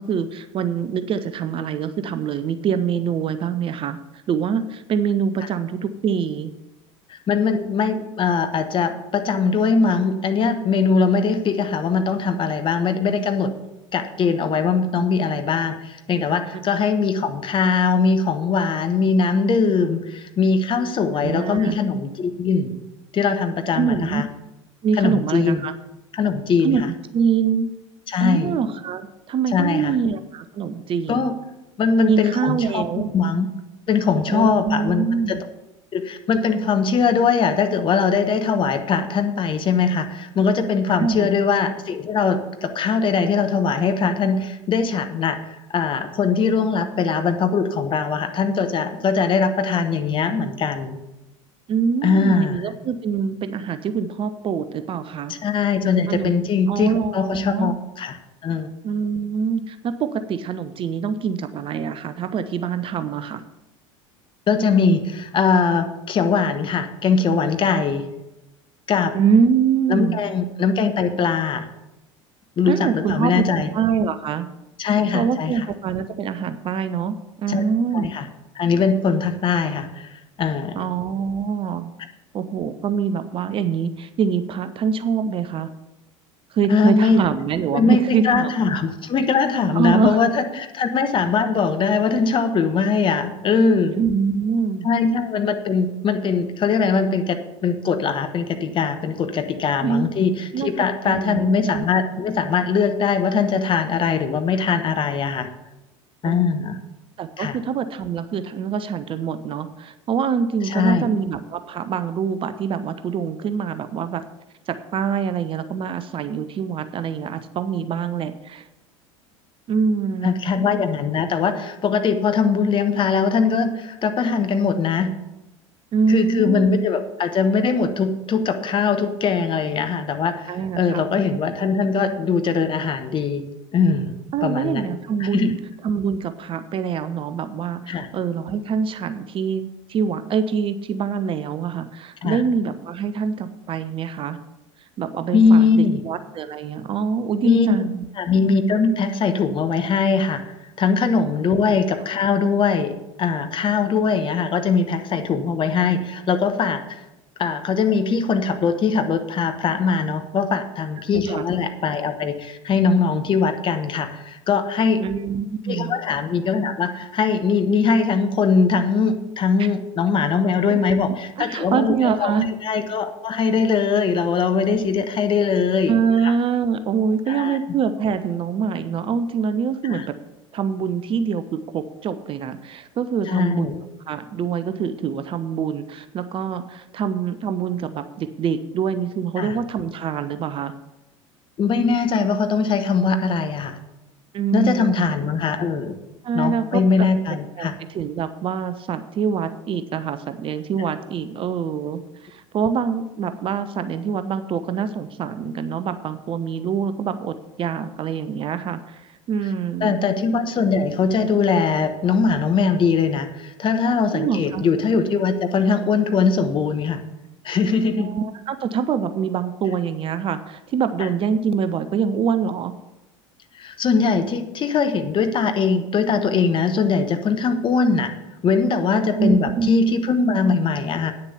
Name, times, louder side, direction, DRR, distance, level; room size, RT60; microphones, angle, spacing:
voice 1, 0.0-6.5 21.2-21.8 23.7-24.2 24.8-25.7 26.6-26.8 27.1-27.7 28.2-31.3 32.1-33.1 34.3-35.4 40.9-41.3 51.7-55.3 56.1-56.3 56.7-57.8 58.8-63.4 69.1-70.2 72.7-74.5 75.1-78.1 80.7-81.9 82.3-85.7 86.5-88.5 89.7-90.2 93.9-94.9 99.8-100.1 100.5-101.9 106.2-106.5 107.2-114.2 114.7-118.7 119.7-120.5 125.9-126.8 130.5-131.0 134.3-135.6 135.8-144.4 145.0-148.1 161.1-161.4 165.0-165.9 169.6-169.7 170.7-170.8 171.4-172.5 175.9-180.1 180.5-183.7 184.1-190.7 194.3-195.1 196.2-197.1 197.6-210.0 214.1-214.6 218.0-222.7 229.2-229.7, right 6 dB, 35° right, 11 dB, 0.6 m, -24 dB
voice 2, 7.1-13.5 13.9-22.7 23.1-24.3 25.0-25.7 26.1-26.9 28.1-28.6 29.5-29.9 31.1-31.3 31.8-32.8 33.1-33.5 33.9-35.4 35.9-51.0 52.0-52.6 55.3-58.1 58.4-58.7 64.5-68.1 68.9-69.2 69.9-71.7 72.6-73.7 74.8-75.6 77.5-77.6 77.9-78.2 78.5-80.8 86.7-87.2 87.7-94.0 94.8-105.5 106.2-106.8 107.4-107.6 110.6-111.1 120.2-125.1 126.1-133.4 133.7-134.1 134.4-135.6 137.9-138.1 142.2-142.4 145.3-146.0 147.4-147.8 148.2-150.4 150.8-156.8 157.4-165.0 165.7-175.9 176.2-176.3 177.3-177.6 179.8-180.1 183.3-183.8 189.4-189.5 191.6-193.8 194.5-196.0 196.3-197.7 209.8-217.0 217.4-218.1 223.6-228.1 228.4-231.1, left 5 dB, 30° left, 8 dB, 1.1 m, -21 dB
9.0 x 6.8 x 6.8 m, 0.97 s
figure-of-eight pair, 75°, 16 cm